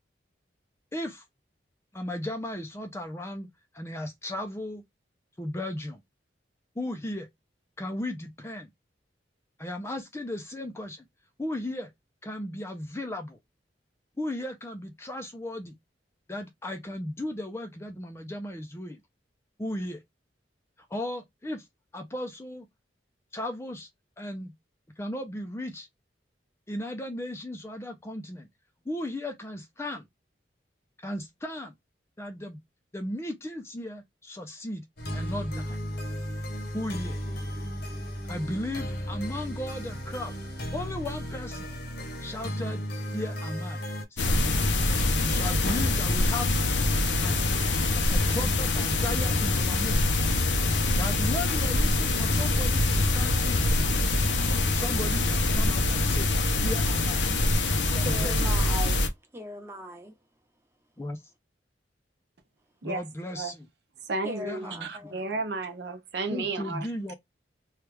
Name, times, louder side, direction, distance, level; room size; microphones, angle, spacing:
voice 1, 0.9-1.2 1.9-3.5 3.7-4.8 5.4-6.0 6.8-7.3 7.8-8.7 9.6-11.1 11.4-11.9 12.2-13.4 14.2-15.8 16.3-19.0 19.6-20.0 20.9-21.7 21.9-22.7 23.3-23.9 24.2-24.5 25.0-25.9 26.7-28.5 28.9-30.1 31.0-31.7 32.2-32.6 32.9-34.8 35.1-35.8 36.7-37.2 38.3-40.3 40.7-41.8 42.2-42.8 43.1-43.8 44.1-44.7 45.2-46.5 47.2-47.4 48.1-50.1 50.9-53.7 54.7-56.3 56.6-57.3 57.8-58.4 61.0-61.2 62.8-63.7 64.4-65.1 66.3-67.1, left 1 dB, 15° left, 0.4 m, -35 dB
sound 1, 35.0-44.0, equal, 60° left, 1.0 m, -35 dB
sound 2, 44.2-59.1, left 2 dB, 80° left, 0.7 m, -24 dB
voice 2, 58.0-59.0 59.3-60.2 64.2-65.2, equal, 15° right, 0.8 m, -38 dB
voice 3, 64.1-66.9, right 3 dB, 65° right, 0.6 m, -32 dB
3.0 x 2.3 x 3.3 m
head